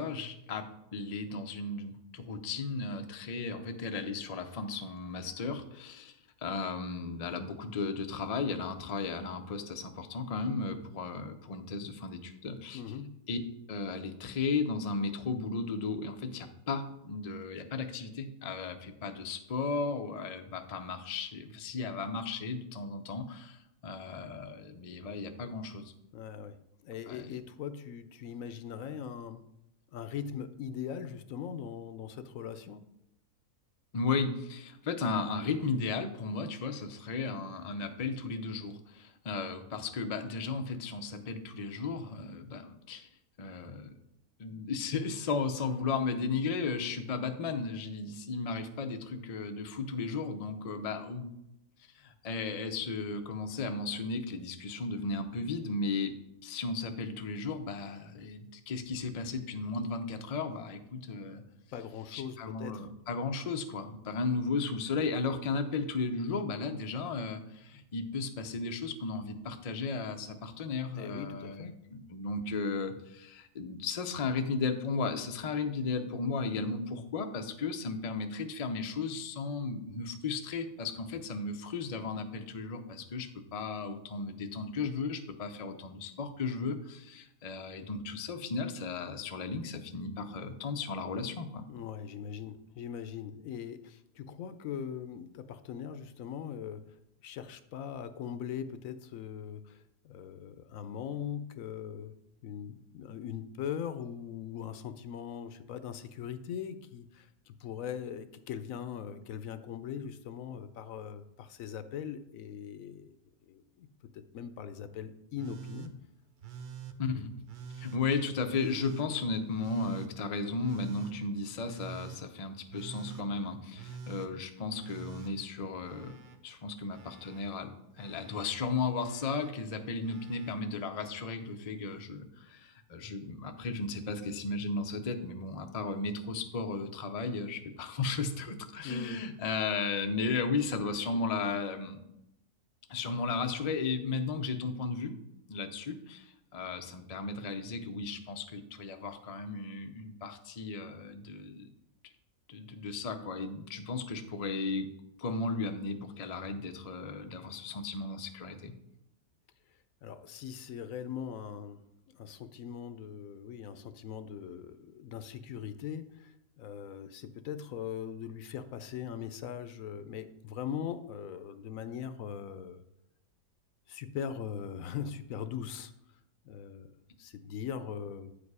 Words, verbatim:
Je elle est dans une routine, heu, très en fait, elle, elle est sur la fin de son master. Hem, elle a beaucoup de de travail. Elle a un travail elle a un poste assez important quand même, heu, pour, heu, pour une thèse de fin d'études Mmh mh. et heu, elle est très dans un métro boulot dodo et en fait, il y a pas de il y a pas d'activité. Heu, elle fait pas de sport ou elle va pas marcher enfin si, elle va marcher de temps en temps, heu, mais voilà, il y a pas grand chose. Ouais, ouais et et Ouais. et toi, tu tu imaginerais un un rythme idéal justement dans dans cette relation? Oui, en fait, un un rythme idéal pour moi, tu vois, ça serait un un appel tous les deux jours. Heu, parce que, bah, déjà, en fait, si on s'appelle tous les jours, heu, ben, heu, c'est sans sans vouloir me dénigrer, heu, je suis pas Batman. J'ai il m'arrive pas des trucs, heu, de fou tous les jours donc heu, bah, elle elle se commençait à mentionner que les discussions devenaient un peu vides, mais si on s'appelle tous les jours, bah et qu'est-ce qui s'est passé depuis moins de vingt-quatre heures? Bah, écoute, heu, Pas je sais grand-chose pas moi, heu, peut-être? pas grand-chose, quoi. Pas rien de nouveau sous le soleil. Alors qu'un appel tous les deux jours, bah, là, déjà, heu, il peut se passer des choses qu'on a envie de partager à sa partenaire, Et oui, tout à heu, fait. donc heu, ça serait un rythme idéal pour moi. Ça serait un rythme idéal pour moi également. Pourquoi? Parce que ça me permettrait de faire mes choses sans me frustrer. Parce qu'en fait, ça me frustre d'avoir un appel tous les jours parce que je peux pas autant me détendre que je veux, je peux pas faire autant de sport que je veux, heu et donc tout ça, au final, ça sur la ligne, ça finit par, heu, tendre sur la relation, quoi. Ouais, j'imagine, j'imagine et tu crois que, mmh, ta partenaire justement, heu, cherche pas à combler peut-être, heu heu, un manque, heu, une une peur ou un sentiment, je sais pas, d'insécurité qui qui pourrait qu qu'elle vient, heu, qu'elle vient combler justement, heu, par, heu, par ces appels et et peut-être même par les appels inopinés? Mmh mh. Oui, tout à fait. Je pense honnêtement, heu, que tu as raison. Maintenant que tu me dis ça, ça ça fait un petit peu sens quand même, hein. Heu, je pense qu'on est sur, heu, je pense que ma partenaire, elle elle elle doit sûrement avoir ça, que les appels inopinés permettent de la rassurer avec le fait que je, heu, je après, je ne sais pas ce qu'elle s'imagine dans sa tête, mais bon, à part, heu, métro, sport, heu, travail, heu, je fais pas grand-chose d'autre. Mmh. Heu, mais heu, oui, ça doit sûrement la, mmh, sûrement la rassurer et maintenant que j'ai ton point de vue là-dessus, heu, ça me permet de réaliser que oui, je pense qu'il doit y avoir quand même u une partie, heu, de de de de ça, quoi et tu penses que je pourrais comment lui amener pour qu'elle arrête d'être, heu, d'avoir ce sentiment d'insécurité? Alors, si c'est réellement un un sentiment de oui, un sentiment de d'insécurité, heu, c'est peut-être, heu, de lui faire passer un message, heu, mais vraiment, heu, de manière, heu, super, heu, super douce. Heu, c'est de dire, heu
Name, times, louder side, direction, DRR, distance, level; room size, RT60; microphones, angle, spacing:
voice 1, 0.0-12.8 13.3-13.4 13.7-25.9 27.1-27.3 33.9-43.1 43.4-43.9 44.4-51.3 51.9-61.4 62.1-91.6 117.0-117.3 117.8-142.0 142.9-145.2 145.5-151.7 152.5-154.9 155.2-158.7, left 4 dB, 55° left, 6 dB, 0.4 m, -35 dB
voice 2, 12.7-13.1 26.1-26.6 26.8-29.4 29.9-32.8 61.7-62.9 70.9-71.8 91.7-96.8 97.2-102.1 102.4-113.2 113.5-113.9 114.1-116.0 138.8-139.2 160.0-161.8 162.1-172.8 173.9-175.9 176.4-176.9 177.2-178.3, left 8 dB, 70° left, 11 dB, 0.9 m, -40 dB
Telephone, 115.4-115.9 116.4-117.0 117.5-118.0 118.5-119.1 119.6-120.1 120.6-121.2 121.7-122.2 122.7-123.3 123.7-124.3 124.8-126.4 126.6-127.4 128.0-128.5 129.0-129.5 130.1-130.6 131.8-131.9, right 7 dB, 65° right, 0.5 m, -46 dB
8.4 x 5.1 x 4.8 m, 0.83 s
omnidirectional pair, 1.5 m